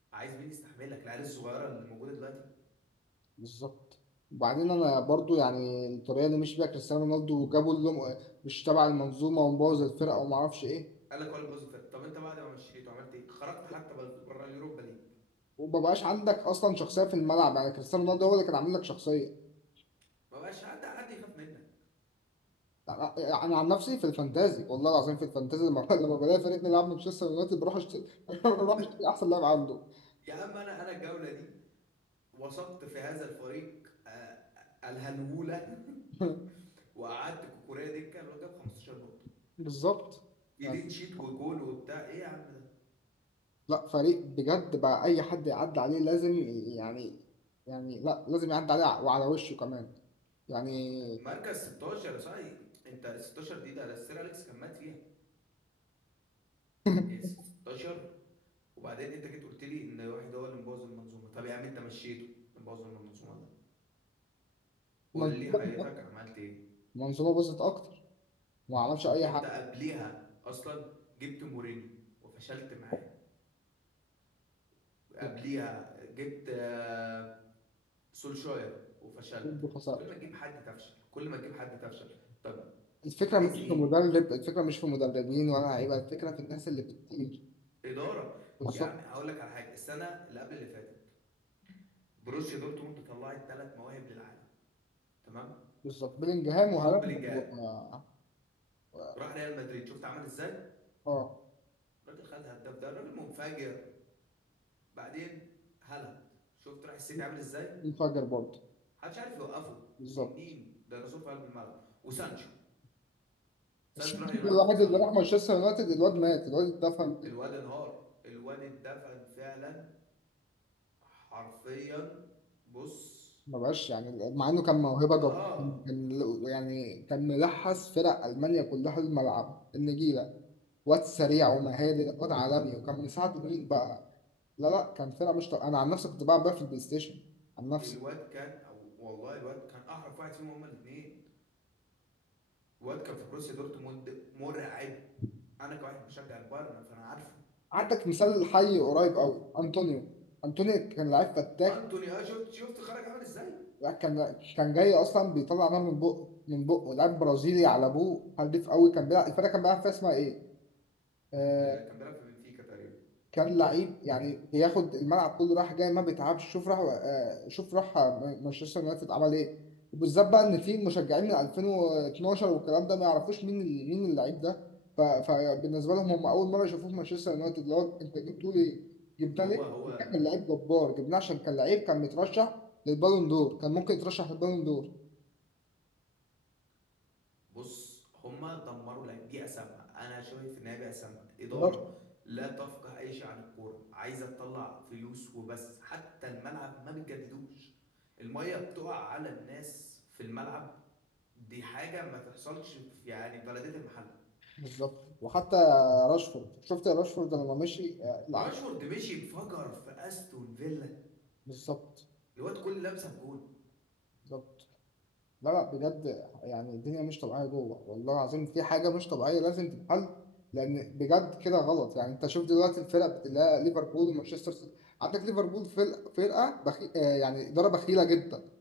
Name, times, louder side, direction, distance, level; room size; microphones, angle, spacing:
voice 1, 0.1-2.3 11.1-15.0 20.3-21.6 28.7-28.8 30.2-31.5 32.3-33.6 34.1-36.0 36.9-39.1 40.6-42.6 51.2-52.5 52.8-55.0 57.1-57.2 57.7-58.0 58.8-62.2 62.5-63.4 65.1-66.6 69.2-70.2 70.4-70.8 71.1-71.9 72.2-73.0 75.1-77.3 78.1-78.7 79.0-79.5 80.0-82.1 82.4-82.6 83.3-83.8 87.8-90.8 92.2-94.4 95.2-95.5 96.8-97.4 99.1-100.6 102.0-103.8 104.9-105.4 105.8-106.1 106.6-107.7 109.0-109.8 110.2-111.7 112.0-112.5 114.0-114.5 114.8-115.1 117.2-117.9 118.2-119.8 121.0-122.2 122.6-123.4 125.2-125.7 137.8-141.1 142.8-145.0 145.6-147.3 151.7-153.5 161.6-162.9 179.3-180.4 187.5-191.8 192.2-197.7 198.2-200.7 201.3-204.1 208.3-210.9 212.4-213.4, equal, 55° right, 3.9 m, -43 dB
voice 2, 3.4-3.7 4.3-8.2 8.4-10.8 15.6-19.3 22.9-29.8 36.2-36.4 39.6-40.0 40.6-40.8 43.7-47.2 47.7-49.9 50.5-51.2 56.9-57.3 65.1-65.9 66.9-67.8 68.7-69.4 75.2-75.3 79.4-80.0 83.0-87.4 88.6-88.9 91.7-91.8 95.8-98.0 98.9-99.2 101.1-101.3 107.8-108.5 110.0-110.3 114.0-114.1 114.4-117.3 123.5-130.3 130.9-134.0 134.6-137.2 137.6-138.0 147.7-150.1 150.4-151.8 153.8-160.4 161.3-161.8 163.3-169.5 169.9-174.7 175.0-178.8 179.2-179.6 180.1-182.6 182.9-184.9 191.5-191.8 204.6-204.9 205.2-208.5 211.5-211.8 214.3-214.4 215.4-220.2 220.5-224.6 225.0-228.4, left 2 dB, 30° left, 0.6 m, -29 dB
21.0 x 7.9 x 5.3 m
head